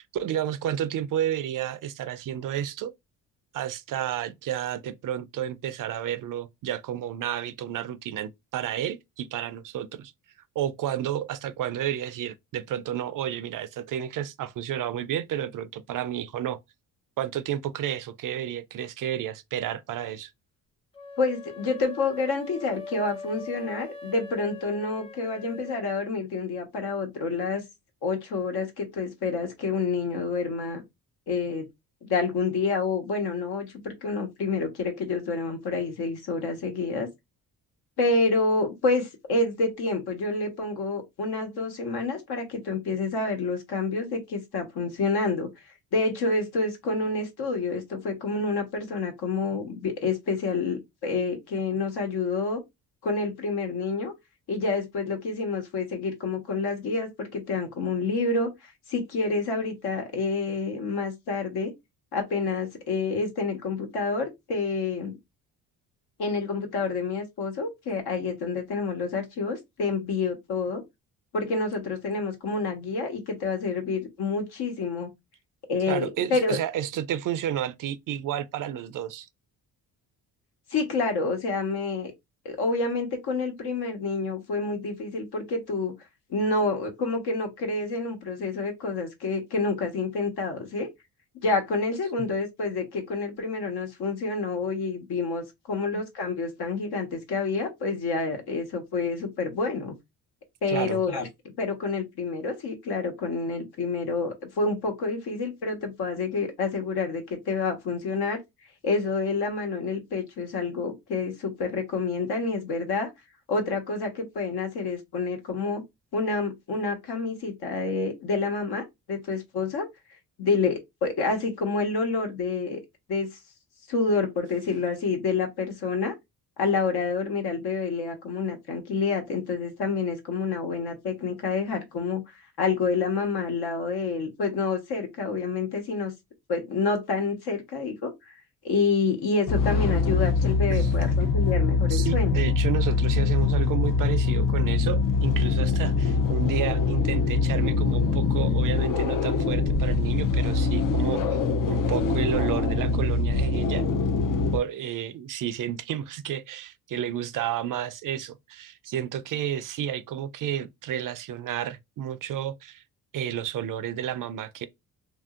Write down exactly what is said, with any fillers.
Digamos, ¿cuánto tiempo debería estar haciendo esto hasta ya de pronto empezar a verlo ya como un hábito, una rutina en- para él y para nosotros? ¿O cuándo, hasta cuándo debería decir de pronto no, oye, mira, esta técnica es- ha funcionado muy bien, pero de pronto para mi hijo no? ¿Cuánto tiempo crees o qué debería, crees que debería esperar para eso? Pues yo te puedo garantizar que va a funcionar. De pronto no que vaya a empezar a dormir de un día para otro las ocho horas que tú esperas que un niño duerma eh, de algún día, o bueno, no ocho, porque uno primero quiere que ellos duerman por ahí seis horas seguidas, pero pues es de tiempo. Yo le pongo unas dos semanas para que tú empieces a ver los cambios de que está funcionando. De hecho, esto es con un estudio, esto fue como una persona como vi- especial eh, que nos ayudó con el primer niño, y ya después lo que hicimos fue seguir como con las guías porque te dan como un libro. Si quieres ahorita eh, más tarde, apenas eh, esté en el computador, te en el computador de mi esposo, que ahí es donde tenemos los archivos, te envío todo, porque nosotros tenemos como una guía y que te va a servir muchísimo. Claro, Eh, es- o pero sea, esto te funcionó a ti igual para los dos. sí, claro, o sea, me, obviamente con el primer niño fue muy difícil porque tú no, como que no crees en un proceso de cosas que, que nunca has intentado, ¿sí? Ya con el segundo, después de que con el primero nos funcionó y vimos como los cambios tan gigantes que había, pues ya eso fue súper bueno. Claro, Pero, pero con el primero, sí, claro, con el primero fue un poco difícil, pero te puedo ase- asegurar de que te va a funcionar. Eso de la mano en el pecho es algo que súper recomiendan y es verdad. Otra cosa que pueden hacer es poner como una, una camisita de, de la mamá, de tu esposa, dile, pues, así como el olor de, de sudor, por decirlo así, de la persona a la hora de dormir al bebé le da como una tranquilidad. Entonces también es como una buena técnica dejar como algo de la mamá al lado de él, pues no cerca, obviamente, sino s- pues no tan cerca, digo, y, y eso también ayuda a que el bebé pueda conciliar mejor el sí, sueño. de hecho nosotros sí hacemos algo muy parecido con eso. Incluso hasta un día intenté echarme como un poco, obviamente no tan fuerte para el niño, pero sí como un poco el olor de la colonia de ella. Por, eh, sí sentimos que, que le gustaba más eso. Siento que sí, hay como que relacionar mucho eh, los olores de la mamá, que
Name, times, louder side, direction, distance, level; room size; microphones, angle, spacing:
voice 1, 0.0-2.9 3.5-10.1 10.6-16.6 17.2-20.3 75.9-79.3 92.2-92.3 100.7-101.0 140.7-140.9 141.9-151.4 151.7-153.9 154.5-162.8 163.1-164.7, right 10 dB, 55° right, 0.4 m, -31 dB
sound 1, 20.9-25.9, left 3 dB, 15° left, 0.7 m, -41 dB
voice 2, 21.2-27.6 28.0-30.8 31.3-31.6 32.1-37.1 38.0-45.5 45.9-52.6 53.0-54.1 54.5-58.5 58.9-61.7 62.1-65.2 66.2-70.8 71.3-75.1 75.7-76.6 80.7-82.1 82.4-85.9 86.3-90.9 91.4-99.9 100.6-101.3 101.6-108.4 108.8-113.1 113.5-115.8 116.1-119.9 120.4-122.8 123.1-123.3 123.9-126.1 126.6-132.2 132.6-136.1 136.5-138.1 138.6-142.4, left 4 dB, 70° left, 1.2 m, -28 dB
sound 2, 139.5-154.6, left 4 dB, 55° left, 0.6 m, -23 dB
3.0 x 2.6 x 2.4 m
cardioid pair, 80°, 39 cm